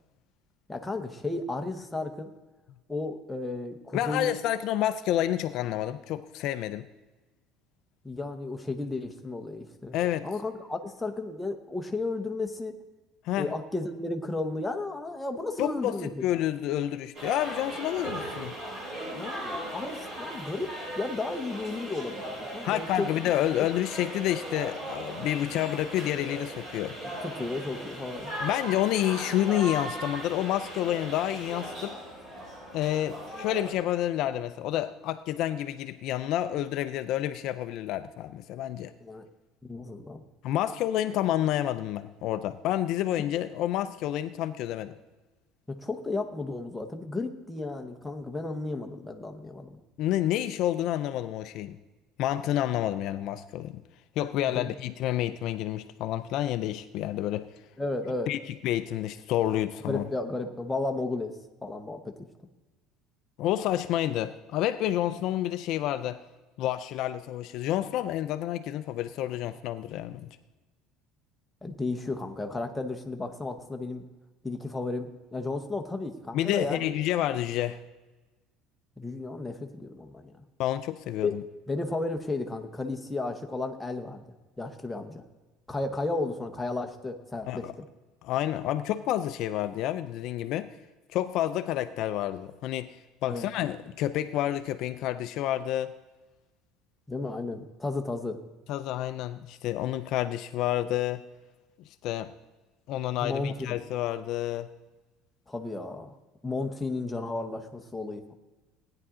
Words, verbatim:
Ya kanka şey Arya Stark'ın o e, Ben Arya kuzeni Stark'ın o maske olayını çok anlamadım. Çok sevmedim. yani o şekil değiştirme olayı işte. Ama Evet. kanka Arya Stark'ın yani o şeyi öldürmesi e, Heh. Akgezenlerin kralını yani ana- ya bu nasıl bir Çok öldürme basit bir peki? öldü- öldürüştü. Abi Jon Snow'u öldürsün. Yani Arya Stark garip yani daha iyi bir ölüm de olabilir. Ha Yani kanka, çok bir de öl- öldürüş şekli de işte bir bıçağı bırakıyor, diğer eliyle sokuyor. tutuyor sokuyor falan. Bence onu iyi, şunu iyi yansıtamadılar. O maske olayını daha iyi yansıtıp eee, şöyle bir şey yapabilirlerdi mesela. O da Akgezen gibi girip yanına öldürebilirdi. Öyle bir şey yapabilirlerdi falan mesela bence. Yani nasıl lan? Maske olayını tam anlayamadım ben orada. Ben dizi boyunca o maske olayını tam çözemedim. Ya çok da yapmadı onu zaten. Bir garipti yani kanka ben anlayamadım ben de anlayamadım. Ne, ne iş olduğunu anlamadım o şeyin. Mantığını anlamadım yani maske olayının. Yok, bir yerlerde Tabii. eğitime eğitime girmişti falan filan ya, değişik bir yerde böyle. Evet evet. Değişik bir eğitimde işte, zorluydu Garip falan. ya garip. Valla Mogules falan muhabbeti işte. O saçmaydı. Abi hep böyle Jon Snow'un bir de şey vardı. Vahşilerle savaşıyor. Jon Snow en zaten herkesin favorisi orada Jon Snow'dur yani bence. Ya değişiyor kanka. Ya karakterleri şimdi baksam aslında benim bir iki favorim. Ya Jon Snow tabii ki Bir kanka da de yani. e, cüce vardı, cüce. Dünya nefret ediyorum ondan ya. Ben onu çok seviyordum. Be- Benim favorim şeydi kanka. Khaleesi'ye aşık olan El vardı. Yaşlı bir amca. Kaya kaya oldu sonra kayalaştı, sertleşti. Aynen. Abi çok fazla şey vardı ya, bir de dediğin gibi. Çok fazla karakter vardı. Hani Evet. baksana, köpek vardı, köpeğin kardeşi vardı. Değil mi? Aynen. Tazı tazı. Taza aynen, işte onun kardeşi vardı. İşte ondan ayrı bir Mountain. hikayesi vardı. Tabii ya. Mountain'in canavarlaşması olayı.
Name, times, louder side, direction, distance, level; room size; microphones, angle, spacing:
voice 1, 0.7-2.3 2.9-4.3 8.0-10.0 10.2-12.7 13.4-16.2 19.1-23.1 27.2-28.3 39.0-39.3 39.6-40.2 45.7-49.7 54.5-54.7 57.8-58.3 59.9-61.3 61.6-62.1 71.6-74.0 74.4-76.9 79.0-80.3 81.2-81.3 81.7-84.2 84.6-85.2 85.7-87.7 93.3-93.5 97.1-98.4 103.2-103.8 105.5-106.1 106.4-108.3, left 2 dB, 5° left, 0.8 m, -33 dB
voice 2, 3.9-6.9 9.9-10.3 13.2-13.5 15.6-15.9 16.2-18.5 22.6-27.0 28.4-32.0 32.7-38.9 40.4-44.9 50.0-51.8 52.2-53.8 54.2-57.5 58.3-60.0 63.4-66.2 66.6-70.3 76.3-77.8 80.6-81.4 87.5-87.7 88.2-90.7 91.1-95.9 98.7-101.2 102.0-102.3 102.9-104.7, left 12 dB, 45° left, 0.4 m, -29 dB
sound 1, 17.1-33.7, right 1 dB, 25° right, 2.9 m, -38 dB
16.5 x 9.7 x 3.7 m
cardioid pair, 180°, 0 cm